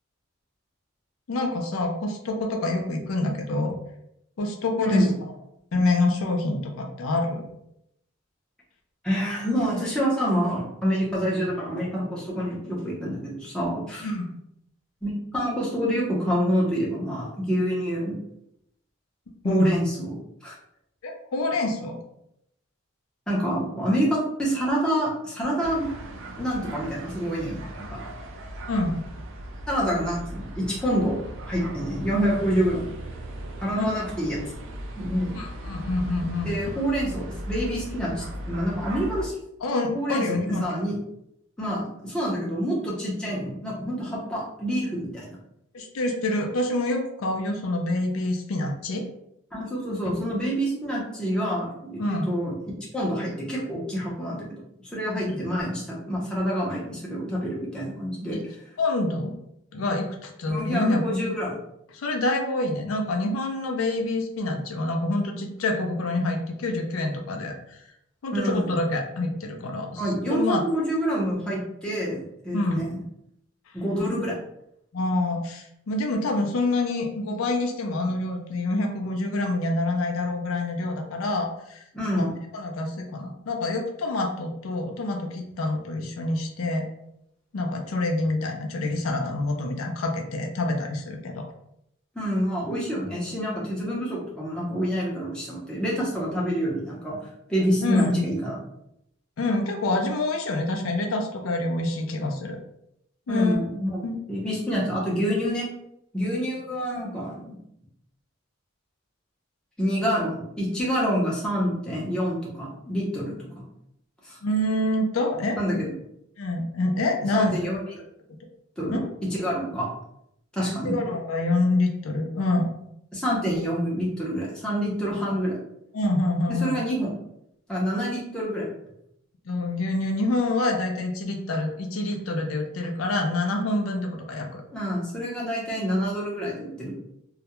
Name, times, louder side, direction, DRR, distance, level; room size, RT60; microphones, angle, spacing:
voice 1, 1.3-3.7 4.4-5.1 5.7-7.5 14.0-14.3 19.4-19.7 21.0-22.0 28.7-29.0 33.8-33.9 35.3-36.5 39.6-40.6 45.7-49.1 52.0-52.3 55.3-55.4 58.3-58.4 58.8-59.3 59.7-61.0 61.9-67.8 68.2-70.6 72.5-72.8 74.9-81.8 82.2-82.3 82.5-86.9 87.5-91.4 97.8-98.2 99.4-102.6 103.3-103.6 104.0-104.2 114.4-115.6 116.4-117.6 118.9-119.0 120.8-122.7 125.3-125.4 125.9-126.8 129.5-134.6, left 2 dB, 85° left, 3 dB, 0.4 m, -26 dB
voice 2, 4.8-5.1 9.0-14.1 15.0-18.1 19.4-20.6 23.3-25.9 26.4-27.6 27.9-28.0 29.7-31.2 31.5-32.9 33.6-34.4 35.0-35.3 36.4-39.3 39.9-40.9 41.6-45.4 49.5-52.5 52.9-54.6 54.9-58.4 60.5-61.5 68.3-68.7 70.0-73.0 73.7-74.4 81.9-82.3 92.1-97.2 97.5-98.6 103.3-104.0 104.3-105.7 106.1-107.6 109.8-113.6 114.2-114.4 115.6-115.9 117.3-117.8 118.8-119.9 120.5-120.9 123.1-125.6 126.5-127.1 127.7-128.7 134.7-136.9, equal, 5° left, -6 dB, 0.6 m, -27 dB
Student residence - Street, 25.6-39.2, right 1 dB, 70° right, 0.4 m, -37 dB
2.3 x 2.1 x 2.9 m, 0.78 s
head